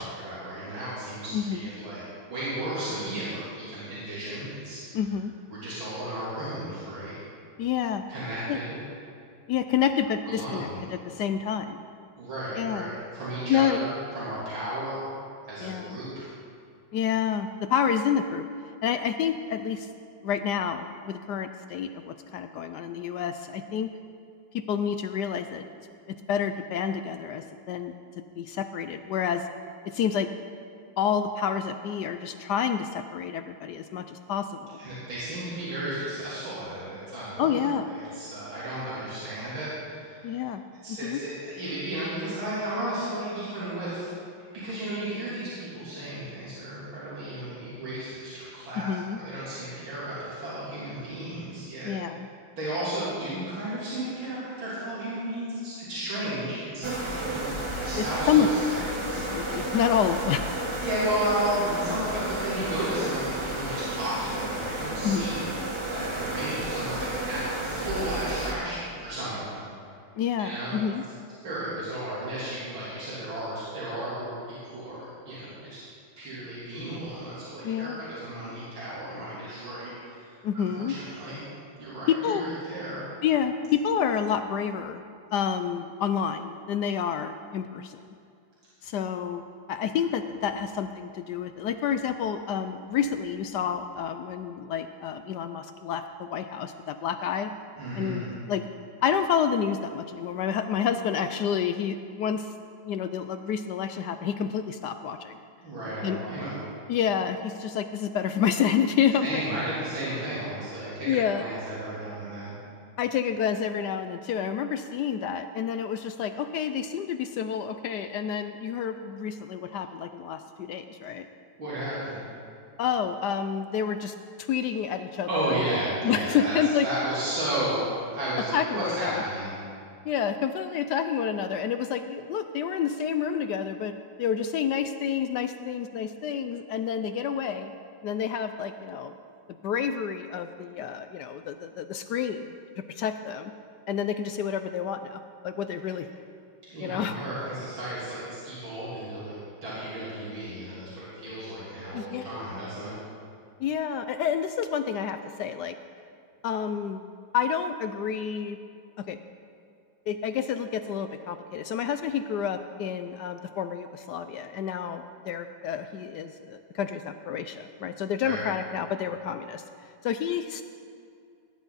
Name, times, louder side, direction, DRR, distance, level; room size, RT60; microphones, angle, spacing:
voice 1, 0.0-2.0 2.3-5.0 5.5-7.1 8.1-8.6 10.3-10.8 12.2-15.0 15.5-16.3 34.8-37.5 37.9-40.4 40.8-44.1 44.5-51.9 52.6-59.2 60.8-65.6 65.9-69.6 70.4-70.7 71.4-75.8 76.2-81.4 81.8-83.0 97.8-98.3 105.6-106.6 109.2-112.5 121.6-122.2 125.3-126.5 126.8-129.5 146.7-148.2 148.4-149.3 149.6-152.9 168.2-168.4, right 1 dB, 70° right, -10 dB, 3.9 m, -33 dB
voice 2, 4.9-5.3 7.6-8.0 8.5-8.6 9.5-11.8 12.6-13.0 13.5-13.8 15.6-16.0 16.9-18.5 18.8-19.9 20.2-23.9 24.5-25.7 26.1-27.9 28.4-29.5 29.8-30.3 31.0-34.8 37.4-37.9 40.2-40.6 40.9-41.2 48.8-49.2 51.8-52.3 58.0-58.5 58.8-60.4 65.0-65.3 70.2-71.0 77.6-78.0 80.4-80.9 82.1-82.5 83.2-85.0 85.3-88.0 88.8-97.5 98.0-98.6 99.0-102.5 102.8-105.4 106.0-106.5 106.9-109.4 111.0-111.4 113.0-121.3 122.8-125.5 126.0-126.9 128.5-129.2 130.0-137.7 138.0-139.1 139.6-143.5 143.9-146.2 146.8-147.2 151.9-152.3 153.6-155.7 156.4-157.0 157.3-158.6 159.0-159.2 160.1-170.6, left 8 dB, 75° left, 9 dB, 0.9 m, -29 dB
sound 1, 56.8-68.5, right 1 dB, 20° right, 0.9 m, -32 dB
18.5 x 10.5 x 4.1 m, 2.3 s
omnidirectional pair, 2.2 m